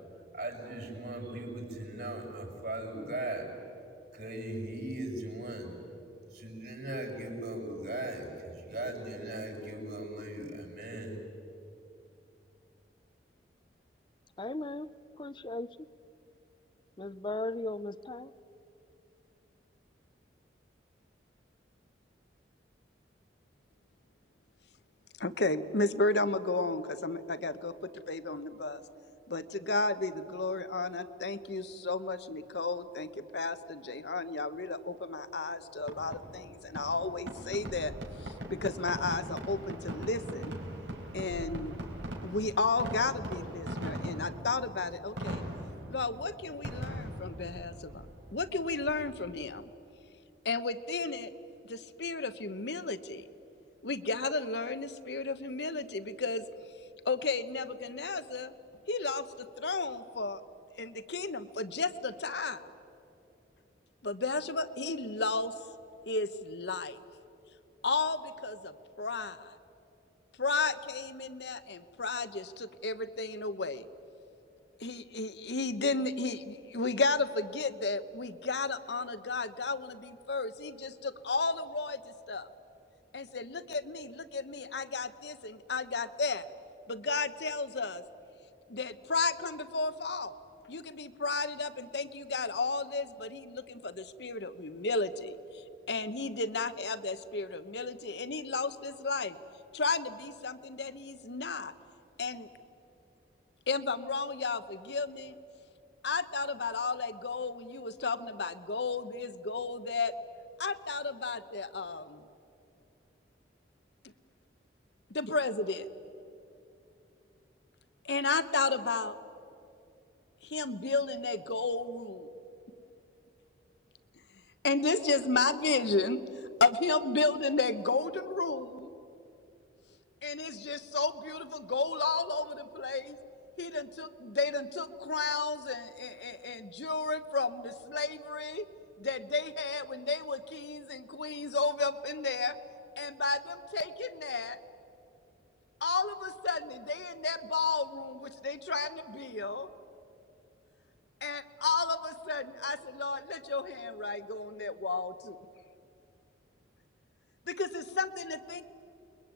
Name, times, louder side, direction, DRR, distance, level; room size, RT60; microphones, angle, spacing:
voice 1, 0.3-3.5 4.1-5.7 6.3-11.2, right 1 dB, 55° right, 2 dB, 6.3 m, -38 dB
voice 2, 14.4-14.9 15.2-15.7 17.0-18.3, left 2 dB, 25° left, 16 dB, 0.6 m, -37 dB
voice 3, 25.2-28.8 29.3-37.9 38.2-40.5 41.1-41.7 42.2-45.4 45.9-48.0 48.3-49.7 50.4-51.3 51.6-53.2 53.8-56.4 57.0-58.5 58.9-60.4 60.8-62.7 64.0-65.5 66.1-67.0 67.8-68.7 69.0-69.6 70.4-73.9 74.8-82.5 83.1-86.4 86.9-88.0 88.7-90.3 90.7-99.4 99.7-101.7 102.2-102.5 103.7-105.4 106.0-110.1 110.6-112.2 115.1-115.9 118.0-119.2 120.4-122.3 124.6-126.2 126.6-128.9 130.2-133.2 133.6-138.7 139.0-142.5 143.0-144.6 145.8-149.7 151.2-155.4 157.5-158.7, left 3 dB, 70° left, 13 dB, 1.1 m, -33 dB
Fireworks, 35.8-49.4, equal, 85° right, 4.9 m, -41 dB
29.5 x 22.5 x 9.2 m, 2.7 s
head